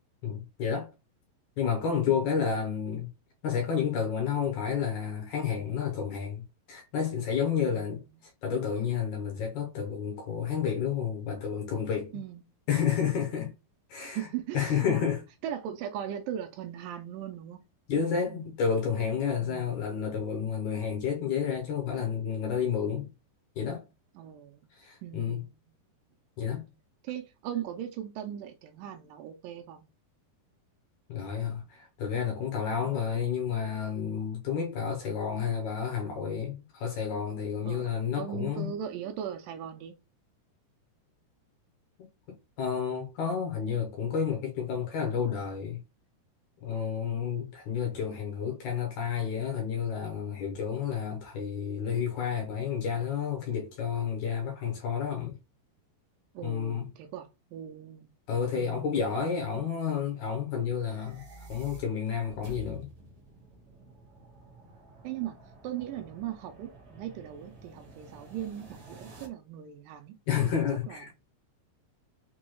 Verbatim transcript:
Ừ, vậy đó. Nhưng mà có con chua cái là nó sẽ có những từ mà nó không phải là hán Hán, nó là thuần Hán. Nó sẽ, sẽ giống như là là tưởng tượng nha, là mình sẽ có từ vựng của Hán Việt đúng không, và từ vựng thuần Việt. Ừ. Ồ, tức là cũng sẽ có những từ là thuần Hàn luôn đúng không? Chính xác. Từ vựng thuần Hán nghĩa là sao, là là từ vựng mà người Hàn chế chế ra, chứ không phải là người ta đi mượn. Vậy đó. Ồ. Ừ. Ừ, vậy đó. Thế ông có biết trung tâm dạy tiếng Hàn nào ok không? Rồi thực ra là cũng tào lao lắm rồi, nhưng mà tôi biết bà ở Sài Gòn hay là bà ở Hà Nội. Ở Sài Gòn thì gần như Ờ, là nó ông cũng, cứ gợi ý cho tôi ở Sài Gòn đi. ờ, có hình như là cũng có một cái trung tâm khá là lâu đời. Ờ, hình như là trường Hàn ngữ Canada vậy đó, hình như là hiệu trưởng là thầy Lê Huy Khoa, và ấy thằng cha nó phiên dịch cho thằng cha Bắc Hang So đó. Ồ, Ừ, thế cơ à? Ồ. ừ thì ổng cũng giỏi, ổng ổng hình như là ổng trường miền Nam còn gì nữa. Thế nhưng mà tôi nghĩ là nếu mà học ấy, ngay từ đầu ấy thì học với giáo viên bản địa, tức là người Hàn ấy thì chắc là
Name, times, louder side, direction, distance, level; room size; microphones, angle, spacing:
voice 1, 0.2-0.9 1.6-3.1 3.4-8.0 8.4-12.1 12.7-13.5 13.9-14.2 14.5-15.2 17.9-23.1 23.6-23.8 24.7-25.4 26.4-26.6 31.1-38.7 42.3-45.8 46.6-55.4 56.4-56.9 58.3-61.2 61.5-62.9 70.3-71.1, left 7 dB, 75° left, 1.9 m, -30 dB
voice 2, 7.7-8.0 12.1-12.4 14.0-15.1 15.4-17.6 17.9-18.6 19.4-19.7 24.2-24.7 25.0-25.5 27.0-29.8 32.8-33.0 37.6-37.9 38.1-40.0 56.3-58.1 58.6-59.1 65.0-65.4 65.6-70.1 70.4-70.5 70.9-71.0, right 10 dB, 80° right, 2.0 m, -39 dB
sound 1, 60.8-69.3, right 2 dB, 60° right, 1.0 m, -51 dB
6.1 x 2.3 x 3.0 m
omnidirectional pair, 4.0 m